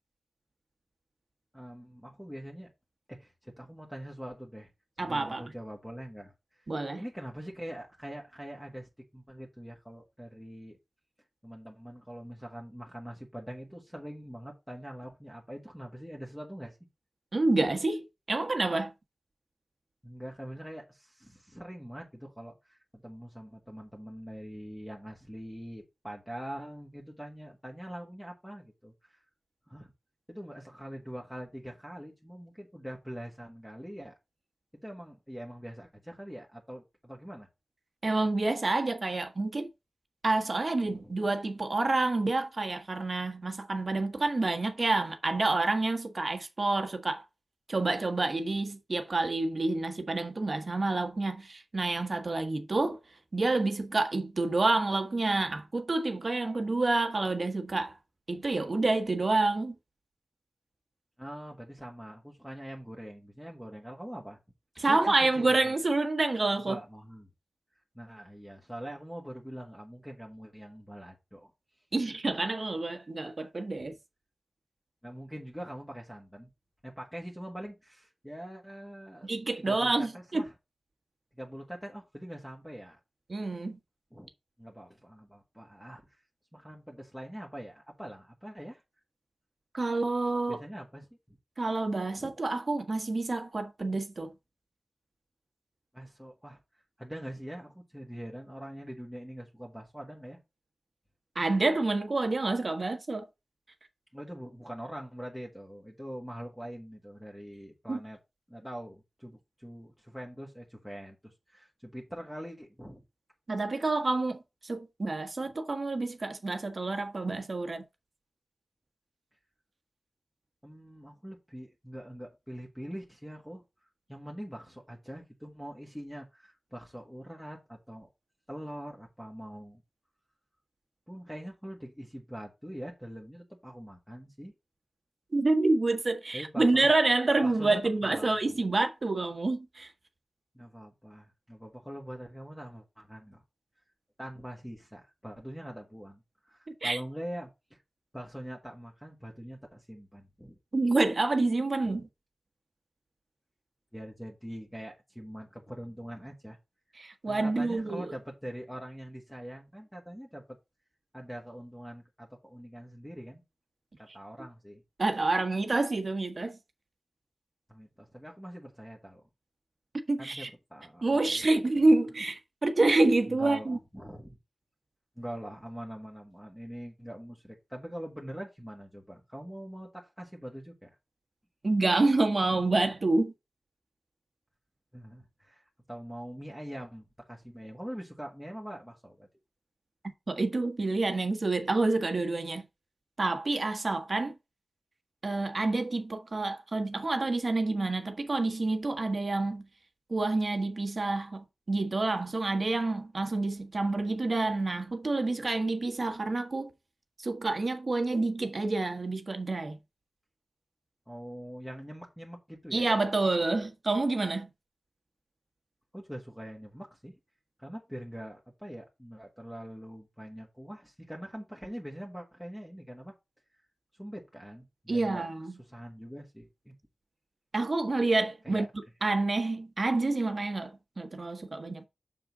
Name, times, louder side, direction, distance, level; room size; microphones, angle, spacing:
voice 1, 1.5-2.7 3.1-4.7 5.0-6.3 7.0-10.8 11.4-16.8 20.0-29.2 29.7-29.9 30.3-34.1 34.8-37.5 40.9-41.2 61.2-64.4 64.9-65.7 66.7-67.3 68.0-71.5 73.8-73.9 75.0-76.5 76.8-79.3 79.7-80.5 81.4-83.0 84.1-84.3 84.6-86.1 86.5-88.8 90.5-91.1 92.2-92.3 95.9-96.6 97.0-100.4 104.1-108.2 108.5-109.3 109.6-113.0 120.6-123.6 124.1-128.1 128.5-129.8 131.1-134.5 136.3-136.9 137.4-138.6 140.6-143.4 144.2-147.8 148.1-150.6 151.8-152.1 153.9-156.6 157.3-160.4 161.1-163.4 164.0-164.8 167.7-169.2 170.2-171.4 171.8-171.9 173.3-174.4 175.2-180.9 182.5-182.6 184.9-185.6 185.9-189.3 211.1-212.8 215.9-217.1 217.6-223.1 224.0-225.3 225.6-226.7 228.4-228.7, equal, ahead, 1.6 m, -43 dB
voice 2, 5.0-5.4 6.7-7.0 17.3-18.9 38.0-39.7 40.2-47.2 47.7-53.0 53.3-58.0 58.3-59.7 64.8-66.8 71.9-73.9 79.2-80.4 83.3-83.8 89.7-90.6 91.6-94.3 101.3-103.2 107.9-108.0 113.5-117.8 135.3-139.9 146.8-147.0 150.7-152.1 157.0-158.1 164.1-164.2 165.0-166.6 170.1-170.5 171.0-173.8 181.6-183.3 190.3-192.7 193.2-194.3 195.2-199.7 200.1-206.7 207.2-209.8 212.7-214.5 224.9-225.5 227.5-231.9, right 2 dB, 50° right, 1.3 m, -28 dB
6.7 x 3.8 x 6.0 m
wide cardioid pair, 75°, 0 cm